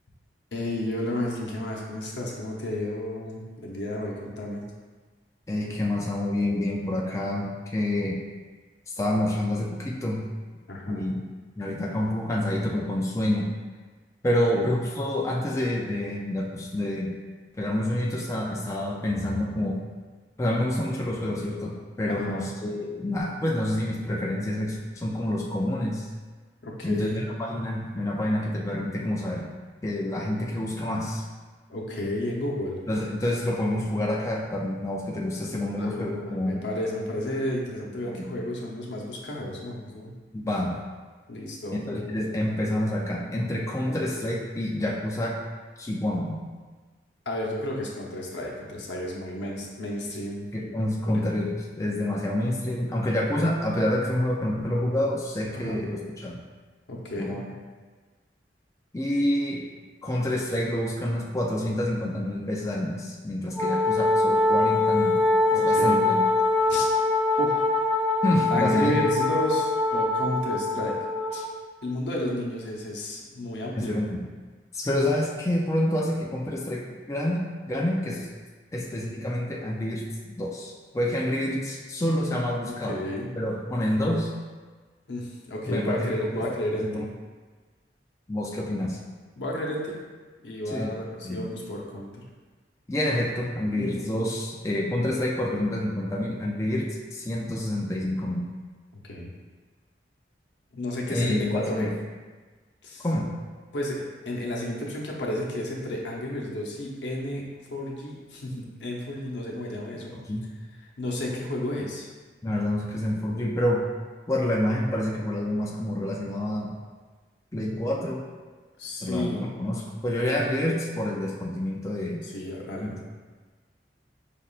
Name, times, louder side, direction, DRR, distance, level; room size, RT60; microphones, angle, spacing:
voice 1, 0.5-4.6 10.7-11.2 14.5-14.7 22.2-22.5 26.6-27.2 31.7-32.8 35.6-35.9 36.4-40.1 41.3-41.8 43.8-44.0 47.3-50.5 51.1-51.2 55.5-55.8 56.9-57.4 65.5-66.0 66.7-66.9 67.4-67.6 68.5-71.0 71.3-71.5 71.8-74.0 82.9-83.3 85.1-87.1 89.4-90.0 90.4-92.2 93.7-94.1 98.9-99.3 100.7-101.9 102.8-103.1 103.7-110.2 111.0-112.1 118.8-119.5 122.2-123.0, left 1 dB, 80° left, -2 dB, 0.8 m, -32 dB
voice 2, 5.5-8.2 8.9-10.3 10.9-11.2 11.6-13.5 14.2-17.1 17.6-19.8 20.4-26.1 26.8-29.5 29.8-31.2 32.9-36.6 38.1-38.4 40.3-40.8 41.7-45.4 45.8-46.4 50.5-56.4 57.2-57.4 58.9-59.7 60.0-65.2 65.6-66.2 68.2-69.0 73.7-74.3 74.7-78.3 78.7-83.0 83.4-84.3 85.7-87.1 88.3-89.0 90.7-90.9 91.2-91.4 92.9-98.5 101.1-101.9 103.0-103.3 110.1-110.5 112.4-113.9 114.3-116.7 117.5-118.2 119.0-122.3 122.8-123.0, left 1 dB, 15° left, -2 dB, 0.3 m, -28 dB
Wind instrument woodwind instrument, 63.5-71.6, left 2 dB, 10° right, 1.0 m, -23 dB
5.5 x 3.5 x 2.4 m, 1.4 s
head